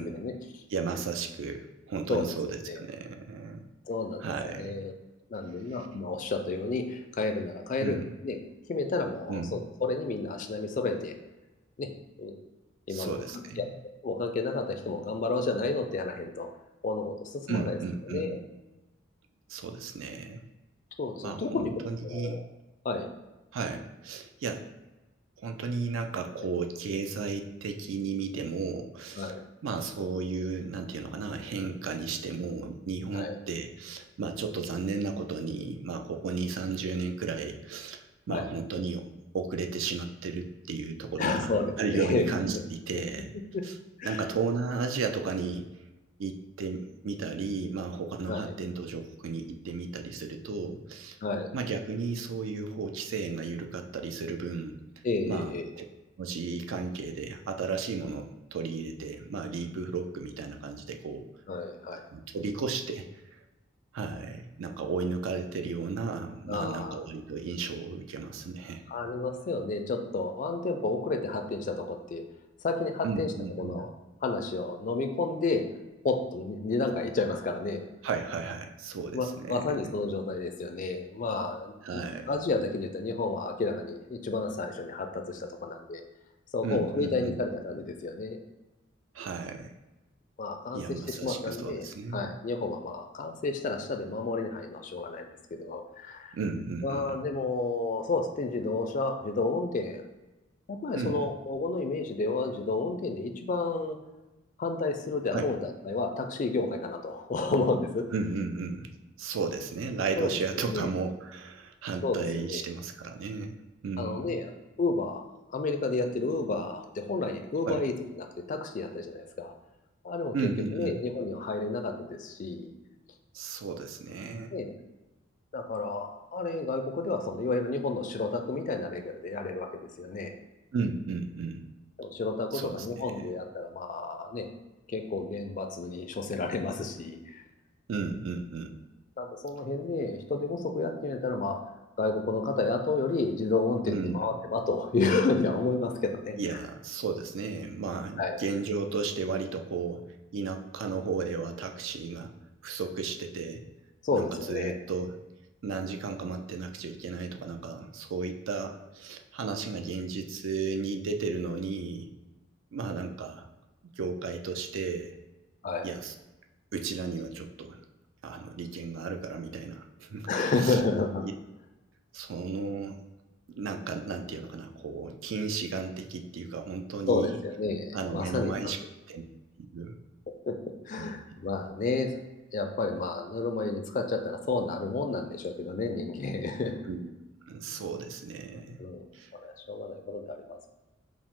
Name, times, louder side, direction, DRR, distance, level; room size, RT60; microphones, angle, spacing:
voice 1, 0.0-0.6 2.1-2.3 2.7-2.8 3.9-4.9 5.3-8.4 8.7-11.1 11.8-11.9 12.2-12.3 12.9-13.1 13.6-13.7 14.0-16.5 16.8-17.8 18.1-18.4 21.0-21.7 22.0-22.4 22.8-23.1 29.2-29.4 33.1-33.4 38.3-38.5 41.2-42.3 42.5-42.6 43.5-43.6 44.0-44.2 48.3-48.5 51.2-51.5 55.0-55.7 61.5-62.0 66.5-67.0 68.9-72.2 72.6-73.3 73.6-73.9 74.2-75.6 76.0-77.9 79.1-86.1 86.5-88.4 90.4-91.9 92.1-96.4 96.8-100.0 100.7-104.0 104.6-108.1 110.2-110.9 112.0-112.6 114.0-114.5 114.8-115.2 115.5-117.9 118.2-119.5 120.0-120.3 120.7-122.7 124.5-124.7 125.5-130.3 132.0-134.5 134.9-137.4 139.2-141.6 142.0-146.4 148.2-148.4 154.0-154.8 165.6-165.9 170.3-171.2 177.1-178.8 180.5-180.6 180.8-182.1 182.5-186.8 188.8-189.1 189.3-190.7, left 3 dB, 40° left, 5 dB, 0.4 m, -31 dB
voice 2, 0.7-3.6 4.2-4.8 7.8-8.1 9.3-9.6 12.9-13.7 17.5-18.3 19.5-20.4 21.2-22.4 23.5-24.6 25.4-29.4 29.6-39.1 39.3-41.5 41.8-43.3 43.6-43.7 44.0-45.7 46.2-51.2 51.5-55.8 56.2-61.2 61.9-63.1 63.9-68.8 73.0-73.8 78.0-79.9 81.8-82.3 86.6-87.4 89.1-89.7 90.7-92.3 96.3-97.1 100.9-101.2 105.3-105.5 108.1-108.9 109.2-113.6 113.8-114.4 117.6-117.8 120.3-121.0 123.3-124.5 130.7-131.7 132.5-132.9 137.9-138.8 143.9-144.2 146.4-152.3 152.6-153.6 154.1-155.2 155.6-162.1 162.7-163.4 164.0-165.1 165.8-166.1 166.7-167.8 168.2-170.8 171.2-171.3 172.1-173.0 173.6-177.3 177.9-178.8 179.1-179.2 179.6-179.9 181.0-181.1 186.9-187.1 187.5-188.8 189.1-189.3, right 4 dB, 75° right, 6 dB, 0.4 m, -34 dB
4.8 x 2.0 x 3.6 m, 1.1 s
head